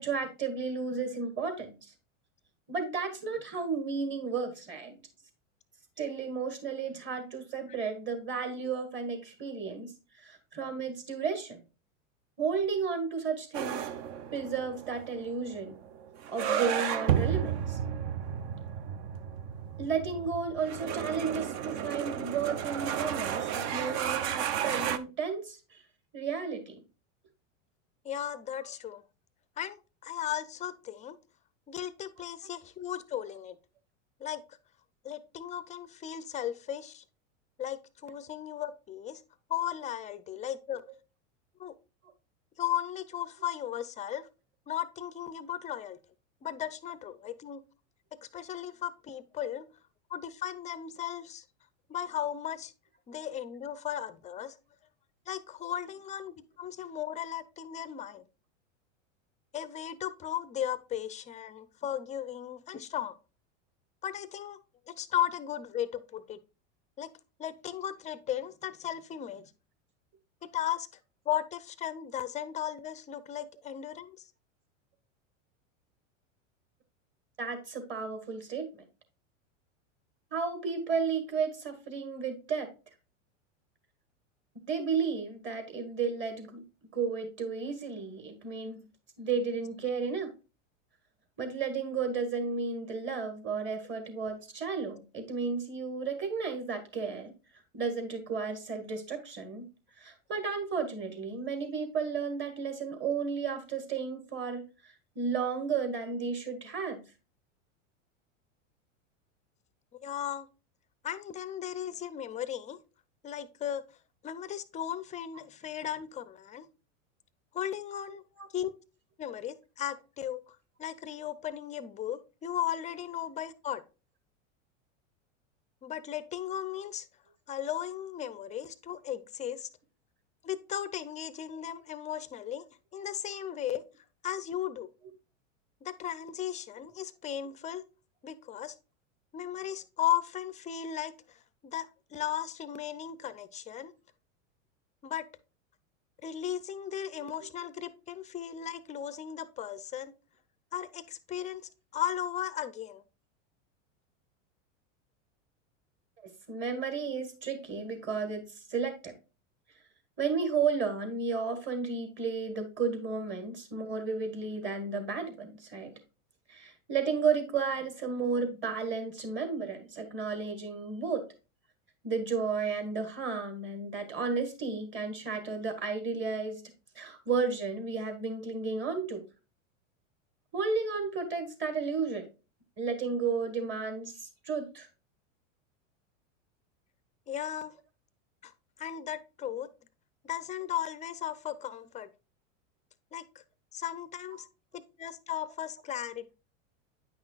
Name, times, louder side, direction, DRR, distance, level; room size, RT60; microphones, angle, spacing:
voice 1, 0.0-1.9 2.7-5.0 6.0-11.6 12.4-13.8 14.3-15.8 16.3-17.8 19.8-25.8 26.1-26.8 77.4-78.7 80.3-82.7 84.7-86.6 86.9-88.9 89.2-90.3 91.4-97.3 97.7-99.7 100.0-104.6 105.2-107.0 118.4-118.5 147.2-147.3 156.5-159.1 160.2-165.9 166.5-171.2 172.0-176.6 177.0-179.2 180.5-182.3 182.8-184.9, right 5 dB, 30° right, 6 dB, 1.9 m, -33 dB
sound 1, 13.5-25.0, right 9 dB, 55° right, 0.7 m, -33 dB
voice 2, 28.0-29.0 29.6-31.2 31.7-33.6 34.2-34.4 35.0-37.0 37.6-39.2 39.5-40.8 41.6-41.8 42.6-44.3 44.7-46.0 46.4-47.6 48.3-49.7 50.1-51.4 51.9-52.7 53.1-54.6 55.3-58.2 59.5-63.1 64.0-64.6 64.9-66.4 67.0-67.1 67.4-69.5 70.4-70.9 71.3-74.2 109.9-110.5 111.0-112.8 113.2-113.8 114.2-116.7 117.5-118.2 118.5-118.7 119.2-123.8 125.8-127.1 127.5-129.7 130.4-132.7 132.9-133.8 134.2-134.9 135.8-137.8 138.2-138.7 139.3-143.9 145.0-145.3 146.2-150.1 150.7-151.6 151.9-153.0 187.3-187.7 188.4-188.5 188.8-189.7 190.2-192.1 193.1-193.4 193.7-194.5 194.7-196.3, left 10 dB, 20° left, 15 dB, 0.4 m, -36 dB
9.5 x 5.8 x 2.4 m, 0.31 s
hypercardioid pair, 115°, 38 cm